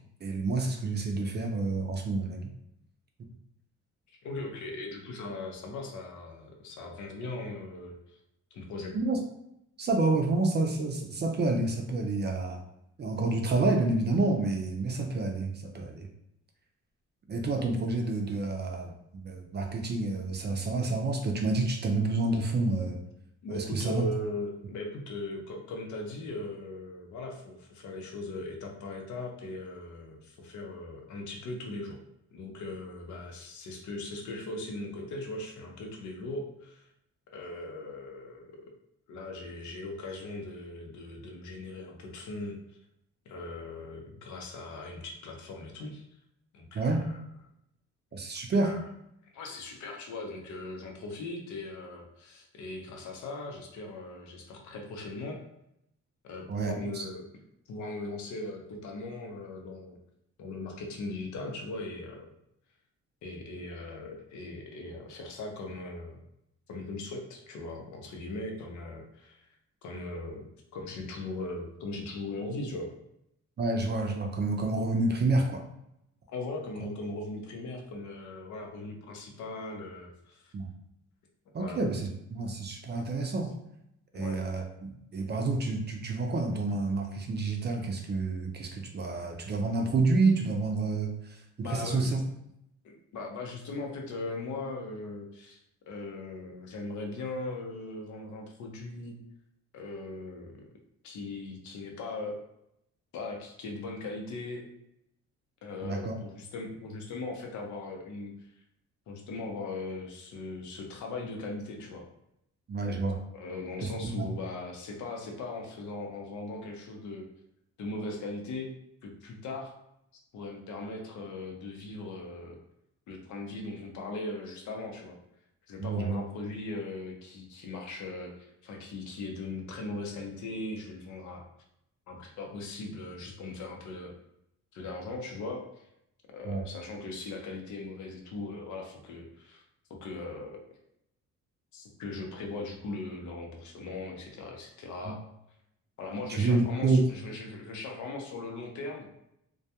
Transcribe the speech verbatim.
Et moi, c'est ce que j'essaie de faire euh, en ce moment même. Ok, ok. Et du coup, ça, ça va, ça, ça avance bien, euh, ton projet. Non, ça va, ouais, vraiment, ça, ça, ça- ça peut aller, ça peut aller. Il y a, il y a encore du travail, bien évidemment, mais, mais ça peut aller, ça peut aller. Et toi, ton projet de, de, euh, de marketing, euh, ça, ça va, ça avance? Toi, tu m'as dit que tu avais besoin de fonds. euh, Bah Est-ce que écoute, ça va? euh, bah écoute euh, co- comme tu as dit, euh, voilà, faut, faut faire les choses euh, étape par étape et euh, faut faire euh, un petit peu tous les jours. Donc, euh, bah, c'est ce que, c'est ce que je fais aussi de mon côté, tu vois, je fais un peu tous les jours. Euh, Là, j'ai, j'ai l'occasion de, de, de me générer un peu de fonds euh, grâce à, à une petite plateforme et tout. Donc, Ouais, euh, bah, c'est super. euh, ouais, c'est super, tu vois. Donc, euh, j'en profite et, euh, et grâce à ça, j'espère euh, j'espère très prochainement euh, pouvoir Ouais, me, pouvoir me lancer euh, totalement euh, dans, dans le marketing digital, tu vois, et, euh, et, et, euh, et, et, euh, faire ça comme, euh, comme je le souhaite, tu vois, entre guillemets, comme, euh, comme, euh, comme j'ai toujours, euh, comme j'ai toujours eu envie, tu vois. ouais, je vois, je vois, comme, comme revenu primaire, quoi. Ah, voilà, comme, re- comme revenu primaire, comme euh, voilà, revenu principal. euh, Ok, voilà. bah, c'est ouais, c'est super intéressant. Et, Ouais. euh, et par exemple, tu, tu, tu vends quoi dans ton ma- marketing digital? Qu'est-ce que, qu'est-ce que tu dois, tu dois vendre un produit, tu dois vendre euh, une Bah, prestation de service? bah, bah justement, en fait, euh, moi, euh, euh, j'aimerais bien euh, vendre un produit euh, qui, qui n'est pas, euh, voilà, qui, qui est de bonne qualité euh, D'accord. pour justement, pour justement, en fait, avoir une, pour justement avoir euh, ce, ce travail de qualité, tu vois. Ouais, je vois. Euh, dans le Est-ce que- sens où bah c'est pas c'est pas en faisant en vendant quelque chose de de mauvaise qualité que plus tard ça pourrait me permettre euh, de vivre euh, le train de vie dont on parlait euh, juste avant, tu vois. Je vais Je pas vois, je vendre un vois. produit euh, qui qui marche euh, enfin qui qui est de très mauvaise qualité, je vais le vendre à un prix pas possible euh, juste pour me faire un peu peu d'argent, tu vois. Euh, Ouais, sachant que si la qualité est mauvaise et tout, euh, voilà, faut que faut que euh, faut que je prévoie du coup le, le remboursement, et cetera, et cetera. Voilà, moi je tu cherche veux, vraiment, sur- je, je, je cherche vraiment sur le long terme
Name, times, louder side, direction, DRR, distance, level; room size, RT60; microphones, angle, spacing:
voice 1, 0.2-2.5 8.9-9.2 9.8-12.6 13.0-16.1 17.3-23.0 23.5-24.1 46.7-47.1 48.1-48.8 56.5-57.0 73.6-75.6 76.8-76.9 80.5-80.7 81.5-83.5 84.1-92.2 105.8-106.1 112.7-113.2 113.8-114.3 125.8-126.2 136.4-136.6 145.0-145.1 146.3-147.1, right 3 dB, 35° right, 3 dB, 0.4 m, -29 dB
voice 2, 4.2-8.2 8.5-9.0 23.4-32.0 32.3-36.9 37.3-38.5 39.1-42.6 43.3-46.1 46.5-47.2 48.6-48.8 49.3-55.4 56.2-57.3 57.7-60.0 60.4-62.3 63.2-66.2 66.7-69.5 69.8-70.4 70.7-72.9 76.3-80.5 81.6-81.8 84.1-84.4 91.6-92.2 92.8-95.6 95.9-99.2 99.7-100.6 101.0-102.4 103.1-104.7 105.6-108.6 109.1-112.1 113.3-117.3 117.8-118.7 119.0-119.7 120.3-122.6 123.1-125.2 125.7-131.4 132.1-134.1 134.7-135.9 136.3-139.6 139.9-140.6 141.7-145.2 146.0-149.1, left 2 dB, 75° left, 2 dB, 0.7 m, -39 dB
2.3 x 2.2 x 2.8 m, 0.80 s
cardioid pair, 90°, 30 cm